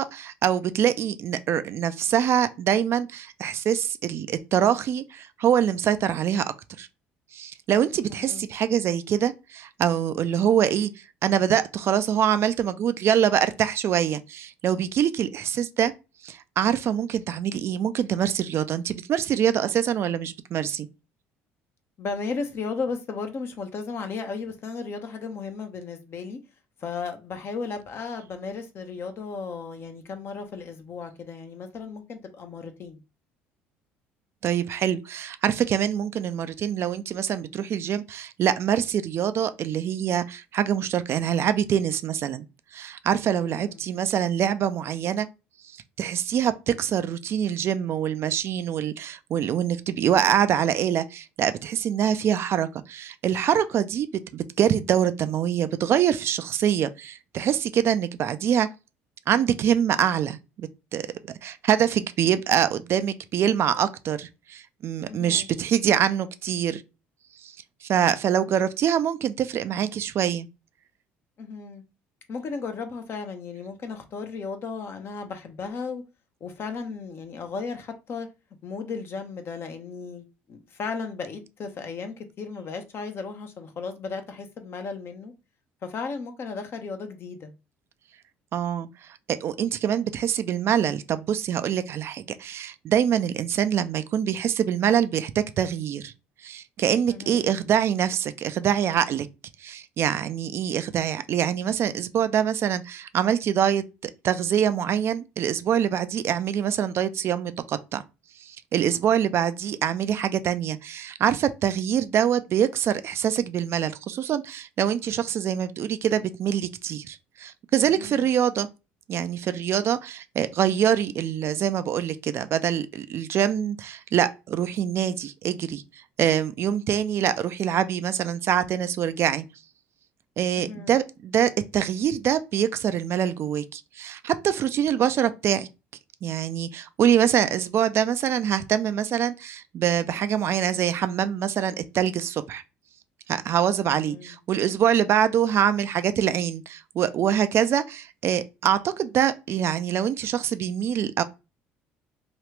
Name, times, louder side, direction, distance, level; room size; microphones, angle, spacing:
voice 1, 0.0-6.4 6.8-6.9 7.3-10.9 11.2-15.9 16.2-20.9 34.4-42.4 42.7-45.3 46.0-54.1 54.3-58.7 59.3-61.0 61.4-66.8 67.4-67.5 67.8-70.5 88.5-88.9 89.3-96.1 96.4-99.3 99.6-108.0 108.4-118.7 119.1-125.8 126.2-129.4 130.4-135.7 136.2-142.6 143.3-151.2, right 9 dB, 50° right, 0.4 m, -24 dB
voice 2, 8.1-8.5 22.0-26.4 26.8-33.0 43.2-43.8 65.1-65.5 71.4-71.8 72.3-76.0 76.4-78.3 78.6-85.3 85.8-87.5 97.1-97.5 117.8-118.3 130.6-131.0 143.9-144.4, left 4 dB, 50° left, 0.8 m, -35 dB
3.0 x 2.4 x 3.1 m
supercardioid pair, 80°, 5 cm